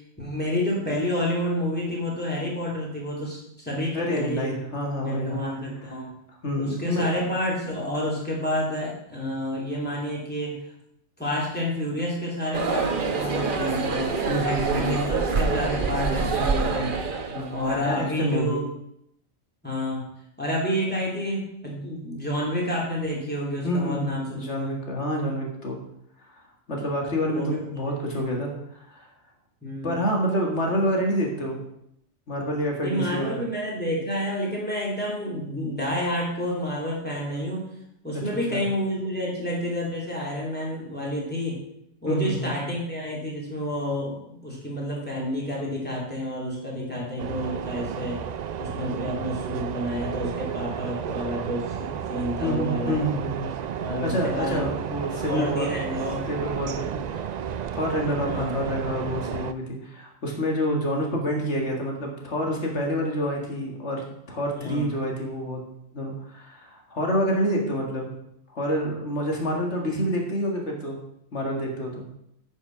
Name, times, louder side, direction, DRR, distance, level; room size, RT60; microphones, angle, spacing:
voice 1, 0.2-4.5 5.0-6.1 6.6-10.6 11.2-14.1 14.4-17.0 17.5-18.7 19.6-20.0 20.4-24.4 27.2-27.7 28.1-28.2 29.6-30.0 32.8-37.7 38.0-41.6 42.0-48.2 48.6-53.0 53.8-54.8 55.2-56.3 58.2-58.6 64.5-64.9, equal, 10° left, -5 dB, 2.9 m, -29 dB
voice 2, 3.9-5.4 6.4-7.1 14.3-15.0 17.3-18.6 23.6-25.8 26.7-28.5 28.8-29.1 29.8-31.6 32.3-33.4 38.5-38.6 42.1-42.5 52.4-53.5 54.0-55.7 56.3-57.2 57.7-65.6 65.9-68.1 68.5-71.0 71.3-72.0, equal, 65° left, 0 dB, 2.2 m, -28 dB
sound 1, 12.5-17.8, right 4 dB, 45° right, 1.0 m, -26 dB
sound 2, 47.2-59.5, right 8 dB, 75° right, 0.3 m, -32 dB
9.2 x 5.6 x 5.8 m, 0.78 s
omnidirectional pair, 1.3 m